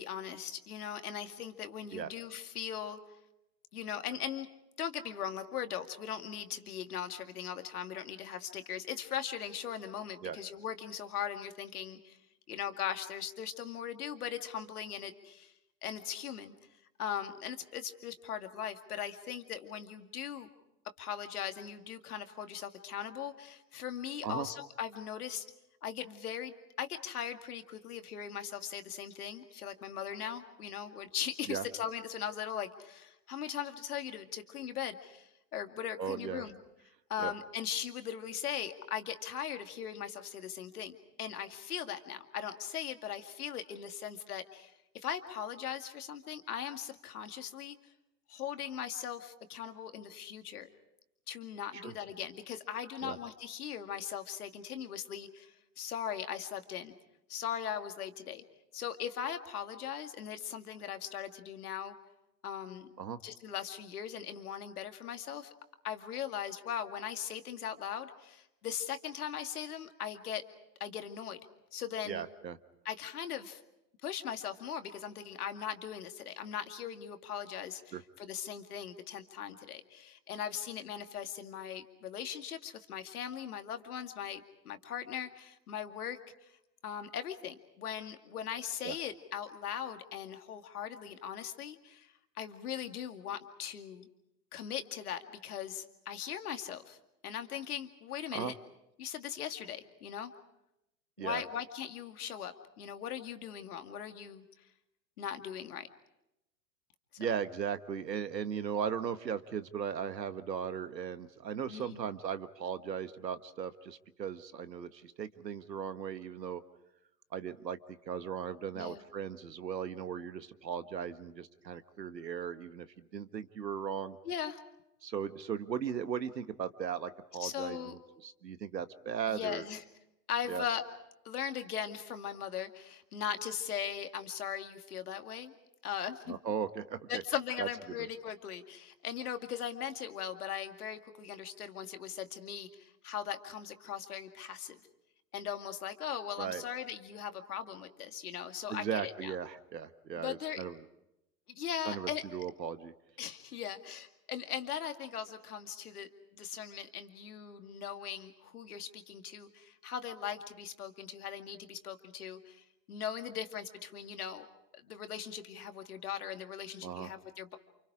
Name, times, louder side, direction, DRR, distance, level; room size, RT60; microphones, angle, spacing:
voice 1, 0.0-3.0 3.7-4.5 4.8-12.2 12.5-15.5 15.8-16.5 17.0-20.5 21.0-25.4 25.8-36.6 37.1-40.9 41.2-47.8 48.3-50.7 51.3-56.9 57.3-58.4 58.7-62.0 62.4-62.9 63.2-65.5 65.8-70.4 70.8-71.5 71.7-72.3 72.8-73.6 74.0-86.5 86.8-94.1 94.5-97.0 97.2-98.5 99.0-100.3 101.2-104.4 105.2-105.9 111.7-112.1 118.7-119.0 124.2-124.6 127.4-128.0 129.3-129.8 130.3-130.8 131.2-135.5 135.8-136.4 137.1-144.8 145.3-149.3 150.2-150.6 151.5-152.2 153.2-164.5 164.8-167.6, left 9 dB, 60° left, 7 dB, 2.3 m, -39 dB
voice 2, 36.0-36.4 37.2-37.3 51.7-51.9 53.0-53.2 63.0-63.2 72.1-72.6 77.9-78.0 88.8-88.9 98.3-98.5 101.2-101.4 107.2-116.6 117.3-124.2 125.0-129.6 130.5-130.6 136.3-137.2 137.6-137.7 146.4-146.6 148.7-150.8 151.8-152.9 166.8-167.1, right 7 dB, 80° right, 13 dB, 1.5 m, -37 dB
29.0 x 28.5 x 4.9 m, 0.87 s
figure-of-eight pair, 110°, 50 cm